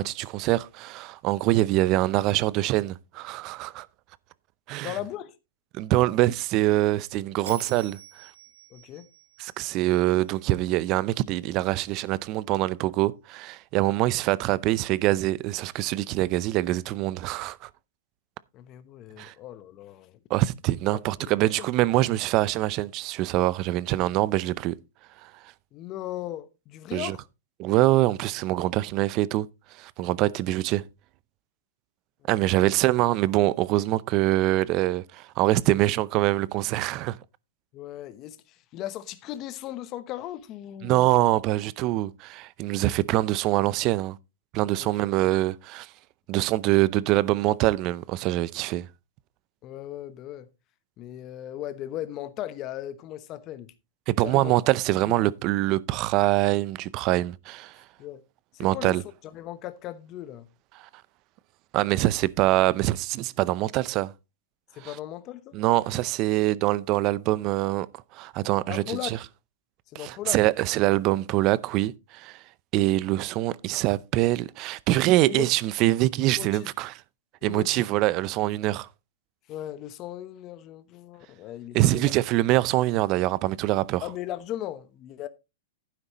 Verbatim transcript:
partie du concert. En gros, il y avait, il y avait un arracheur de chaînes. Dans la boîte? Dans le, bah, c'était euh, c'était une grande salle. Ok. Parce que c'est euh, donc il y avait il y a, il y a un mec il, il arrachait les chaînes à tout le monde pendant les pogos et à un moment il se fait attraper, il se fait gazer. Sauf que celui qui l'a gazé, il a gazé tout le monde. Mais ouais, oh là là. Oh, c'était n'importe quoi. Bah, du coup, même moi, je me suis fait arracher ma chaîne, si tu veux savoir. J'avais une chaîne en or, bah, je l'ai plus. Non, du Je vrai te or? jure. Ouais, ouais, en plus, c'est mon grand-père qui me l'avait fait et tout. Mon grand-père était bijoutier. Ah, mais j'avais le seum, hein. Mais bon, heureusement que. euh, En vrai, c'était méchant quand même, le concert. Ouais, est-ce qu'il a sorti que des sons de cent quarante ou... Non, pas du tout. Il nous a fait plein de sons à l'ancienne, hein. Plein de sons, même. euh, De sons de, de, de l'album Mental, même. Oh, ça, j'avais kiffé. Ouais, ouais, bah ouais. Mais euh, ouais, bah ouais, mental, il y a... euh, Comment il s'appelle? Et Il y pour a moi, Mental, Mental. c'est vraiment le, le prime du prime. Ouais. C'est quoi le Mental. son? J'arrive en quatre quatre deux là. Ah, mais ça, c'est pas. Mais ça, c'est c'est pas dans Mental, ça. C'est pas dans mental, ça? Non, ça c'est dans, l- dans l'album. euh, Attends, je Ah, vais te Polak. dire. C'est dans Polak. C'est c'est l'album Polak, oui. Et le son, il s'appelle. Purée, et tu me fais véquiller, je sais même plus Émotif. quoi. Émotif, voilà, le son en une heure. Ouais, le son une heure, j'ai entendu. Ouais, il est Et c'est lui qui a fait le meilleur son en une heure d'ailleurs, hein, parmi tous les Ah, rappeurs. mais largement. Il y a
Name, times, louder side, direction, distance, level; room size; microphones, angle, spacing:
voice 1, 0.0-3.9 4.7-4.9 5.8-8.3 9.4-17.7 19.2-19.3 20.3-24.7 25.2-25.3 26.9-27.2 27.6-29.5 29.8-30.8 32.3-37.2 40.8-44.2 44.5-45.9 46.3-48.9 54.1-57.7 58.6-59.0 61.7-64.1 64.8-64.9 65.5-67.9 68.1-69.2 69.9-72.4 72.7-76.9 77.4-78.9 81.7-84.0, right 16 dB, 40° right, 0.6 m, -24 dB
voice 2, 4.8-5.4 8.7-9.1 18.5-20.2 20.9-21.7 25.7-27.2 32.3-32.7 37.7-41.1 44.8-44.9 45.2-45.3 49.6-50.5 51.0-53.7 54.2-54.6 54.9-55.2 58.0-58.2 58.5-59.0 59.3-60.5 64.7-65.6 68.7-69.2 69.9-70.4 75.2-75.5 76.3-76.7 77.4-77.9 79.5-82.1 84.0-85.3, left 13 dB, 35° left, 1.0 m, -37 dB
Bell, 7.5-10.7, right 4 dB, 90° right, 6.4 m, -45 dB
11.5 x 9.7 x 3.0 m
hypercardioid pair, 125°, 0 cm